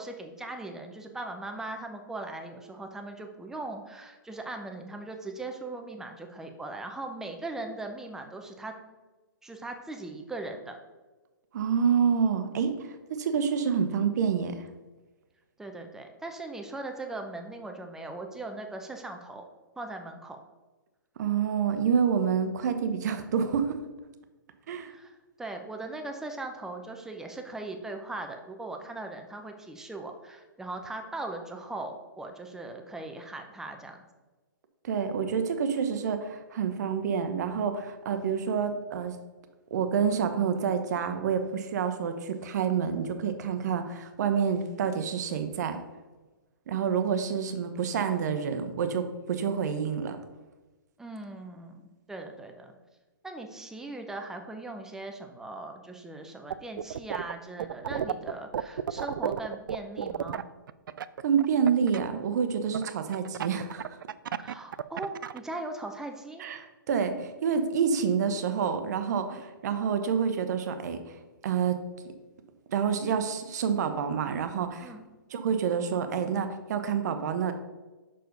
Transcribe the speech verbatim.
是给家里人，就是爸爸妈妈他们过来，有时候他们就不用就是按门铃，他们就直接输入密码就可以过来。然后每个人的密码都是他，就是他自己一个人的。哦，诶，那这个确实很方便耶。对对对，但是你说的这个门铃我就没有，我只有那个摄像头放在门口。哦，因为我们快递比较多。对，我的那个摄像头就是也是可以对话的，如果我看到人，他会提示我，然后他到了之后，我就是可以喊他这样子。对，我觉得这个确实是很方便。然后呃，比如说呃，我跟小朋友在家，我也不需要说去开门，你就可以看看外面到底是谁在。然后如果是什么不善的人，我就不去回应了。嗯，对的对的。那你其余的还会用一些什么，就是什么电器啊之类的，让你的生活更便利吗？更便利啊，我会觉得是炒菜机。哦，你家有炒菜机？对，因为疫情的时候，然后然后就会觉得说，哎，呃，然后是要生宝宝嘛，然后就会觉得说，哎，那要看宝宝，那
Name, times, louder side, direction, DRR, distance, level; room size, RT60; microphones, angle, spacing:
voice 1, 0.0-8.7 9.4-10.8 15.6-19.4 19.8-20.4 24.8-25.1 25.4-34.0 51.0-51.8 52.1-52.7 53.2-60.4 64.4-66.4 74.8-75.1, right 2 dB, 5° right, 4 dB, 0.6 m, -39 dB
voice 2, 11.5-14.5 21.2-23.8 24.7-24.9 34.8-39.1 39.7-45.8 46.7-50.2 61.2-64.0 66.4-71.1 71.4-71.8 72.7-74.9 75.3-77.5, right 7 dB, 55° right, 9 dB, 0.9 m, -28 dB
sound 1, 56.5-57.3 57.6-62.0 62.7-65.4, right 9 dB, 75° right, 0.4 m, -32 dB
6.3 x 4.7 x 5.2 m, 1.2 s
hypercardioid pair, 145°, 11 cm